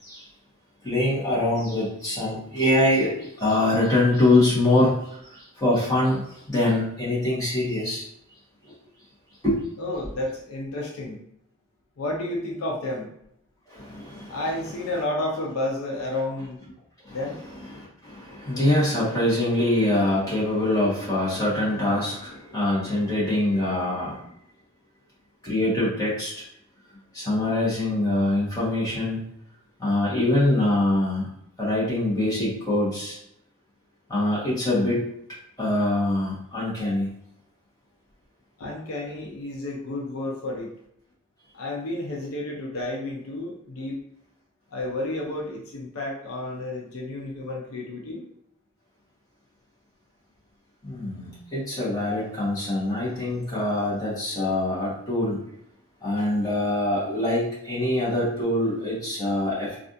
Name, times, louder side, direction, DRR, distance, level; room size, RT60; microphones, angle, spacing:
voice 1, 0.8-8.0 8.6-8.7 9.4-9.6 13.7-14.4 17.0-17.2 17.7-24.2 25.4-26.3 27.1-29.2 29.8-31.3 31.6-33.2 34.1-35.0 35.6-37.1 50.8-55.4 56.0-59.8, left 1 dB, 15° left, -8 dB, 1.4 m, -24 dB
voice 2, 9.8-11.2 12.0-13.1 14.3-16.6 17.1-17.4 38.6-40.7 41.5-44.0 44.7-48.2, left 1 dB, 85° left, -1 dB, 0.6 m, -31 dB
3.2 x 2.5 x 2.6 m, 0.74 s
head